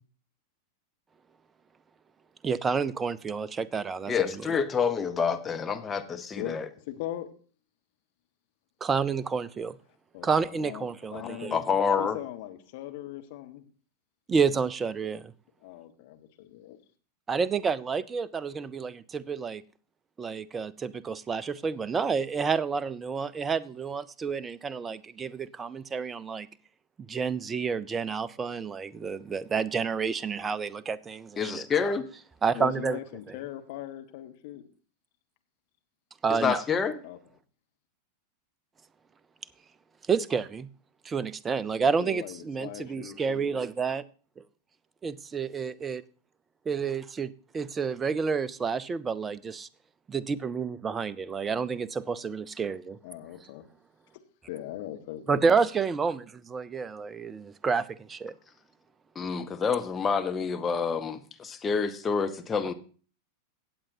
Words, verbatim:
Yeah, Clown in the Cornfield. Check that out. That's yeah, Spirit told me about that. I'm gonna have to see what, that. What's it called? Clown in the Cornfield. Clown in the Cornfield, I think. A horror. It's on like Shudder or something. Yeah, it's on Shudder. Yeah. Oh, okay. I bet you it. I didn't think I'd like it. I thought it was gonna be like your typical like like a typical slasher flick, but no, it, it had a lot of nuance. It had nuance to it, and it kind of like it gave a good commentary on like Gen Z or Gen Alpha and like the, the that generation and how they look at things. Is it scary? So I found it very Terrifier type shit. Uh, it's not no. scary. It's scary to an extent. Like I don't think it's meant to be scary like that. It's it it, it, it it's your, it's a regular slasher, but like just the deeper meanings behind it. Like I don't think it's supposed to really scare you. Oh, okay. Yeah, I don't but there are scary moments. It's like yeah, like it's graphic and shit. Mm, because that was reminding me of um scary stories to tell them.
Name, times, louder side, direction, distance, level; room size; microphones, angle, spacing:
voice 1, 2.4-4.5 8.8-9.8 10.2-11.6 14.3-15.3 17.3-19.6 20.2-26.5 27.1-31.9 32.4-33.0 36.2-36.6 40.1-40.7 41.0-44.0 45.0-46.0 46.7-49.7 50.1-52.9 55.3-58.3, right 5 dB, 20° right, 0.5 m, -29 dB
voice 2, 4.1-6.7 11.1-12.2 31.4-32.0 36.3-37.0 59.2-62.7, left 6 dB, 20° left, 0.9 m, -28 dB
voice 3, 6.4-7.3 10.1-11.6 12.0-13.6 15.6-16.8 32.5-34.6 37.0-37.2 41.8-43.5 53.0-53.7 54.5-55.6, left 13 dB, 50° left, 1.2 m, -40 dB
17.5 x 7.7 x 2.7 m
figure-of-eight pair, 90°, 0 cm